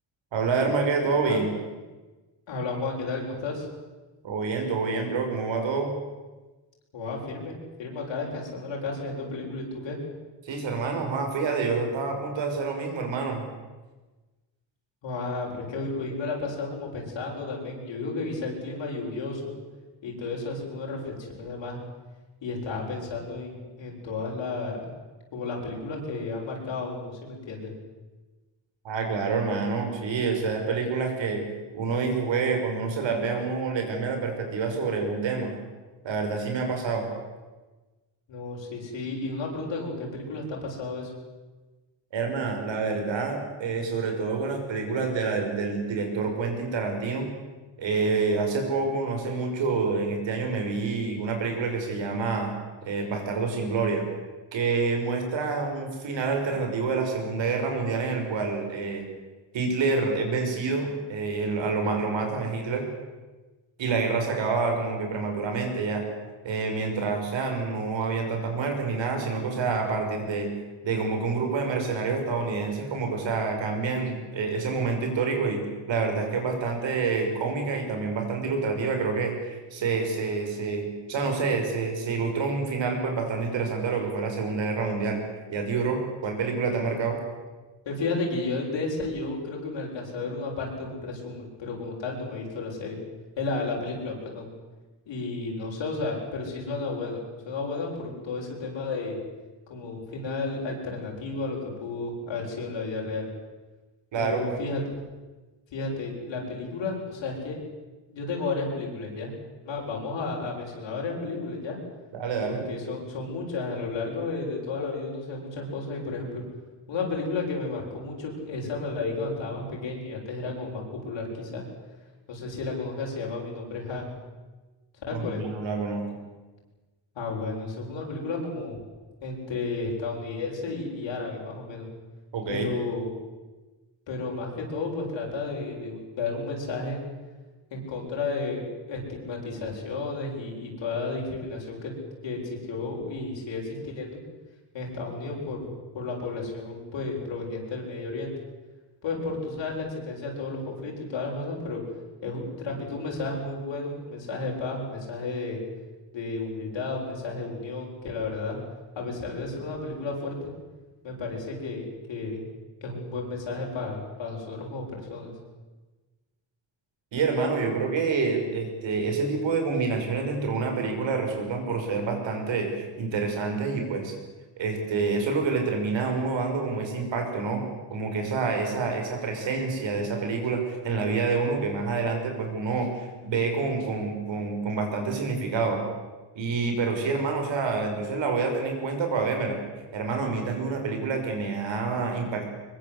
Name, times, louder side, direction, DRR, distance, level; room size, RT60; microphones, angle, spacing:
voice 1, 0.3-1.5 4.2-5.9 10.4-13.5 28.8-31.4 31.7-35.5 36.0-37.1 42.1-47.3 47.8-52.5 52.8-54.1 54.5-59.1 59.5-62.9 63.8-66.1 66.4-70.5 70.8-75.6 75.9-85.2 85.5-87.2 104.1-104.4 112.1-112.6 125.1-126.1 132.3-132.7 167.1-174.1 174.6-177.7 177.9-185.8 186.4-189.6 189.9-192.5, right 4 dB, 85° right, 4 dB, 6.2 m, -27 dB
voice 2, 2.5-3.7 6.9-10.0 15.0-19.5 20.0-21.8 22.4-24.9 25.3-27.7 38.3-41.1 87.8-93.0 93.4-94.5 95.1-99.2 99.7-103.3 104.2-105.1 105.7-107.6 108.1-109.4 109.6-111.8 112.5-116.4 116.9-121.6 122.3-124.1 125.0-125.4 127.1-128.8 129.2-131.9 132.5-133.1 134.1-137.0 137.7-141.9 142.2-144.2 144.7-148.3 149.0-151.8 152.2-155.6 156.1-158.6 158.9-160.5 161.0-162.5 162.8-165.3, left 3 dB, 90° left, -1 dB, 7.8 m, -32 dB
24.0 x 22.5 x 8.3 m, 1.2 s
wide cardioid pair, 145°, 44 cm